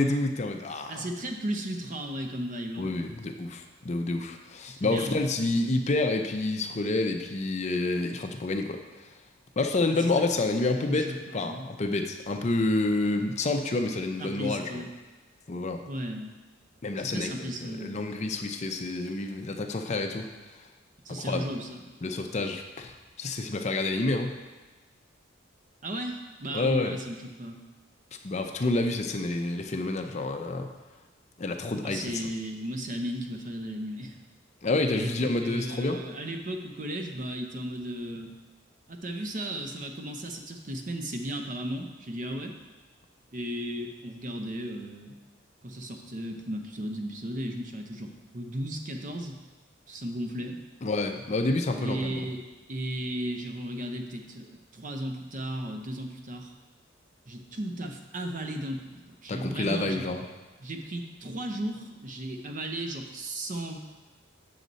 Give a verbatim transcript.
Ah, c'est très plus ultra, ouais, comme vibe. Oui, oui, de ouf, de ouf, de ouf. Bah, au final, il perd et puis il se relève et puis euh, je crois que tu peux gagner, quoi. Moi, je trouve que ça donne une bonne morale. En fait, c'est un anime un peu bête, enfin, un peu bête, un peu simple, tu vois, mais ça donne une bonne morale. Ouais, voilà. Ouais. Même la scène avec euh, l'Angry où il se fait ses, oui, il attaque son frère et tout. Ça, c'est incroyable. Job, ça. Le sauvetage. Ça, c'est ce qui m'a fait regarder l'anime, hein. Ah ouais? Bah, ouais, ouais. ouais ça me choque pas. Parce que bah, tout le monde l'a vu, cette scène, elle, elle est phénoménale. Genre, euh, elle a trop de hype. Moi, c'est Amélie qui m'a fait regarder l'anime. Ah ouais, il t'a juste dit en mode c'est trop bien. À l'époque, au collège, bah, il était en mode euh, ah, t'as vu ça? Ça va commencer à sortir toutes les semaines, c'est bien apparemment. J'ai dit ah ouais. Et on regardait euh, quand ça sortait, premier épisode, deuxième épisode, et je me suis arrêté toujours au douze, quatorze, ça me gonflait. Ouais, bah au début c'est un peu lent. Et, et j'ai regardé peut-être trois ans plus tard, deux ans plus tard. J'ai tout avalé d'un coup. T'as compris la vibe, genre? J'ai pris trois jours, j'ai avalé genre cent.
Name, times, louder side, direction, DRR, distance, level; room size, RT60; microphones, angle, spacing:
voice 1, 0.0-1.1 2.8-8.8 9.6-14.8 15.5-15.8 16.8-20.3 21.2-21.4 22.0-22.9 23.2-24.4 26.5-27.0 28.2-30.7 31.4-32.1 34.6-36.0 50.8-52.2 59.3-60.2, left 2 dB, 35° left, 5 dB, 0.5 m, -28 dB
voice 2, 0.9-2.9 4.7-5.3 9.9-10.1 10.8-11.7 14.2-14.9 15.9-16.3 17.0-18.0 21.0-22.0 25.8-27.6 31.8-34.1 34.9-38.3 38.9-42.5 43.3-45.2 45.6-49.4 49.9-50.6 51.7-52.4 52.7-56.5 57.3-60.0 60.6-63.8, right 1 dB, 40° right, 4 dB, 0.7 m, -35 dB
7.6 x 6.4 x 4.0 m, 1.2 s
head